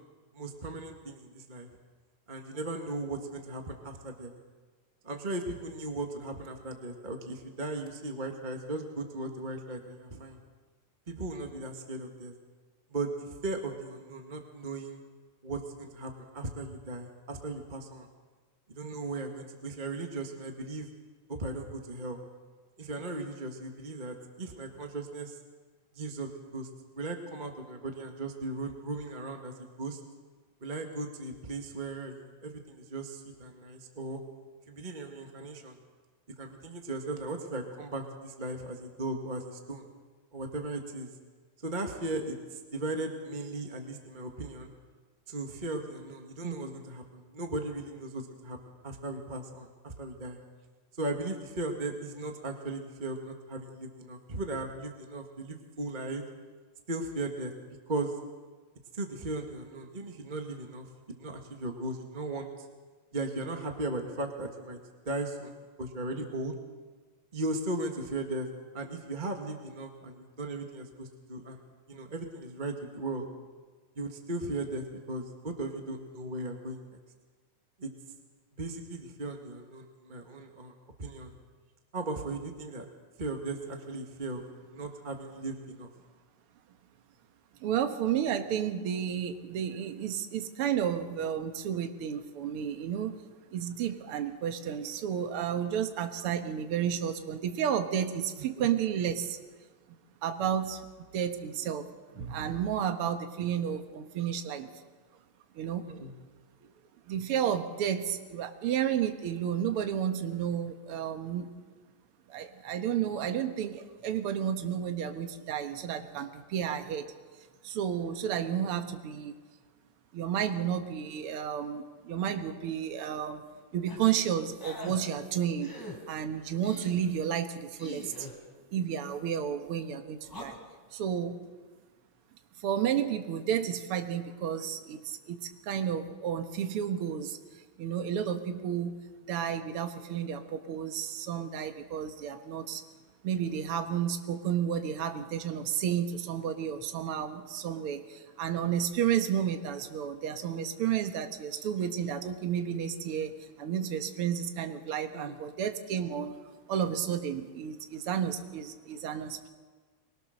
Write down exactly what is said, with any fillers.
most permanent things in this life, and you never know what's going to happen after death. So I'm sure if people knew what would happen after death, that okay, if you die, you see a white light, just go towards the white light and you're fine. People will not be that scared of death. But the fear of the unknown, not knowing what's going to happen after you die, after you pass on, you don't know where you're going to go. If you're religious, you might believe, hope I don't go to hell. If you're not religious, you believe that if my consciousness gives up the ghost, will I come out of my body and just be ro roaming around as a ghost? Will I go to a place where everything is just sweet and nice? Or if you believe in reincarnation, you can be thinking to yourself that what if I come back to this life as a dog or as a stone or whatever it is? So that fear is divided mainly, at least in my opinion, to fear of the unknown. You don't know what's going to happen. Nobody really knows what's going to happen after we pass on, after we die. So I believe the fear of death is not actually the fear of not having lived enough. People that have lived enough, they live full life, still fear death because it's still the fear of the unknown. Even if you don't live enough, you did not achieve your goals, you don't want, yeah, you're not happy about the fact that you might die soon, but you're already old, you're still going to fear death. And if you have lived enough and you've done everything you're supposed to do, and you know everything is right with the world, you would still fear death because both of you don't know where you're going next. It's basically the fear of the unknown, in my own um, opinion. How about for you? Do you think that fear of death is actually fear of not having lived enough? Well, for me, I think the the it's it's kind of um, two-way thing for me. You know, it's deep and the question. So I will just answer in a very short one. The fear of death is frequently less about death itself and more about the feeling of unfinished life. You know, the fear of death, hearing it alone, nobody wants to know. Um, I, I don't know. I don't think everybody wants to know when they are going to die so that you can prepare ahead. So so that you don't have to be, your mind will not be, um, your mind will be, um, you'll be conscious of what you are doing and you want to live your life to the fullest if you are aware of when you are going to die. So for many people, death is frightening because it's it's kind of unfulfilled goals. You know, a lot of people die without fulfilling their purpose. Some die because they have not, maybe they haven't spoken what they have intention of saying to somebody or somehow, somewhere. And on experience moment as well, there are some experience that you're still waiting that, okay, maybe next year I'm going to experience this kind of life. And when death came on, all of a sudden, it's, it's, an, it's, it's an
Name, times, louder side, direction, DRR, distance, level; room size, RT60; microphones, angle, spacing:
voice 1, 0.3-1.7 2.3-4.3 5.0-10.4 11.1-12.3 12.9-15.0 15.4-18.1 18.7-20.9 21.3-22.2 22.8-25.4 25.9-26.7 27.0-30.0 30.6-34.2 34.7-35.8 36.4-39.9 40.3-41.1 41.6-44.7 45.3-48.6 48.8-50.4 51.0-56.2 56.9-57.5 57.9-58.1 58.9-60.9 61.2-62.5 63.1-64.8 65.0-66.5 67.3-68.5 68.7-71.6 71.9-73.3 73.9-76.9 77.8-77.9 78.6-80.7 81.0-81.3 81.9-82.9 83.2-85.9 98.6-98.7 105.9-106.1 155.1-155.4, right 2 dB, 20° right, 3 dB, 1.4 m, -37 dB
voice 2, 87.6-93.1 93.5-99.4 100.2-100.8 101.1-101.9 102.1-104.7 105.6-105.9 107.1-111.5 112.3-117.1 117.6-119.3 120.1-123.5 123.7-125.8 126.1-128.3 128.7-130.6 130.9-131.4 132.6-139.0 139.3-142.8 143.2-156.4 156.7-159.5, right 9 dB, 55° right, 6 dB, 2.0 m, -32 dB
sound 1, 123.9-124.1 124.6-125.0 125.6-126.0 126.6-127.1 127.8-128.3 130.2-130.4, left 1 dB, 5° left, 4.2 m, -42 dB
24.5 x 22.5 x 6.6 m, 1.4 s
omnidirectional pair, 3.4 m